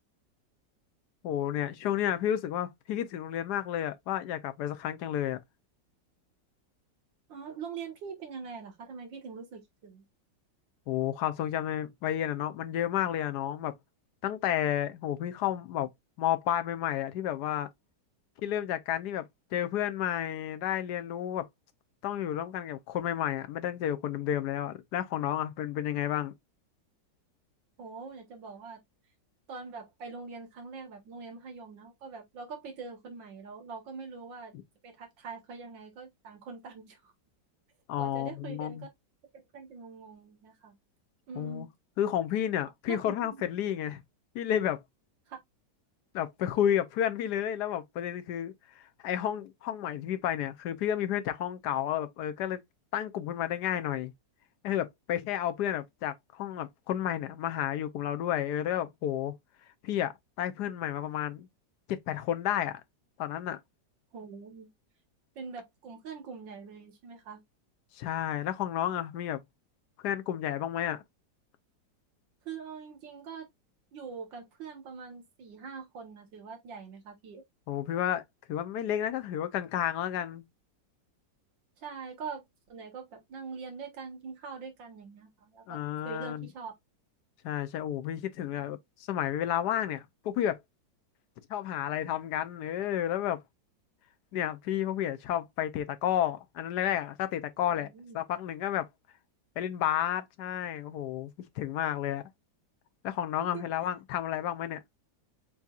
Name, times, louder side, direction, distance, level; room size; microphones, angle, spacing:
voice 1, 1.2-5.4 10.9-13.7 14.2-15.9 16.2-17.7 18.4-19.3 19.5-21.5 22.0-26.3 34.5-34.6 37.9-38.8 41.4-41.7 42.0-44.0 44.3-44.8 46.1-52.6 52.9-54.1 54.6-59.3 59.8-61.5 61.9-62.8 63.2-63.6 67.9-69.4 70.0-71.0 77.7-78.2 78.5-80.4 85.7-86.5 87.4-88.8 89.1-90.6 91.5-93.4 94.3-97.9 98.1-98.9 99.6-101.3 101.6-102.2 103.0-104.8, left 11 dB, 70° left, 1.2 m, -31 dB
voice 2, 7.3-10.0 27.8-28.8 29.5-34.5 34.8-37.1 38.0-38.9 39.3-40.8 41.3-41.7 42.9-43.4 45.3-45.4 64.1-64.7 65.4-67.4 72.5-73.5 73.9-77.4 81.8-82.4 82.7-86.7 88.4-88.7 97.7-98.2 103.5-103.9, right 5 dB, 90° right, 2.2 m, -43 dB
7.1 x 2.8 x 2.5 m
omnidirectional pair, 1.9 m